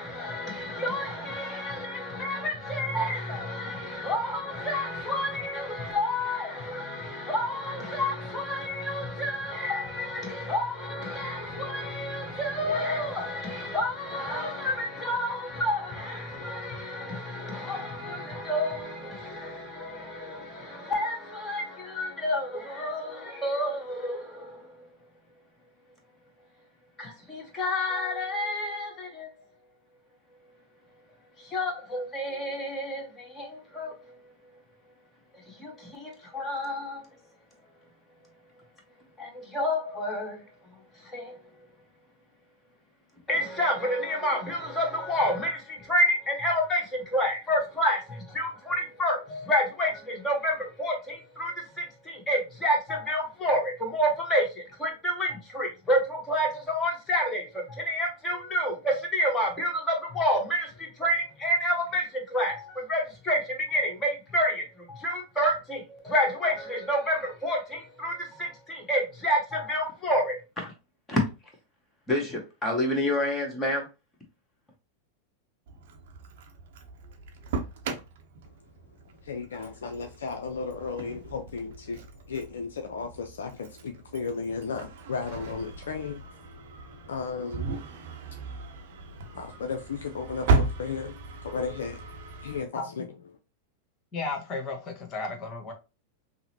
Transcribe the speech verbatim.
Your healing heritage. Oh, that's what you does. Oh, that's what you do. Oh, that's what you do. Over and over. Over and over. That's what you do. 'Cause we've got evidence. You're the living proof that you keep promises and your word won't fail. It's time for the Nehemiah Builders of the Wall Ministry Training and Elevation Class. First class is June twenty-first. Graduation is November fourteenth through the sixteenth in Jacksonville, Florida. For more information, click the link tree. Virtual classes are on Saturdays from ten a.m. till noon. That's the Nehemiah Builders of the Wall Ministry Training and Elevation Class with registration beginning May thirtieth through June thirteenth. Graduation is November fourteenth through the sixteenth in Jacksonville, Florida. Bishop, I leave it in your hands, ma'am. Hey guys, I left out a little early, hoping to get into the office so I can speak clearly and not rattle on the train. Um, uh, but if we could open up for prayer, go right ahead. Hey, Pastor. Yeah, I'll pray real quick because I gotta go to work.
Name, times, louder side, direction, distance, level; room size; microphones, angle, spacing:
voice 1, 0.0-25.1 25.5-25.6 27.0-29.6 30.3-30.5 30.8-34.9 35.3-37.2 38.6-38.7 39.2-41.7 43.3-70.7 71.1-71.2 72.1-73.8, equal, 15° left, 1.4 m, -29 dB
Engine starting, 75.7-92.6, right 3 dB, 55° right, 0.8 m, -35 dB
voice 2, 79.2-87.7 88.2-93.1, left 5 dB, 65° left, 0.4 m, -35 dB
voice 3, 94.1-95.7, left 3 dB, 30° left, 1.1 m, -34 dB
5.5 x 2.1 x 2.9 m
figure-of-eight pair, 90°, 0 cm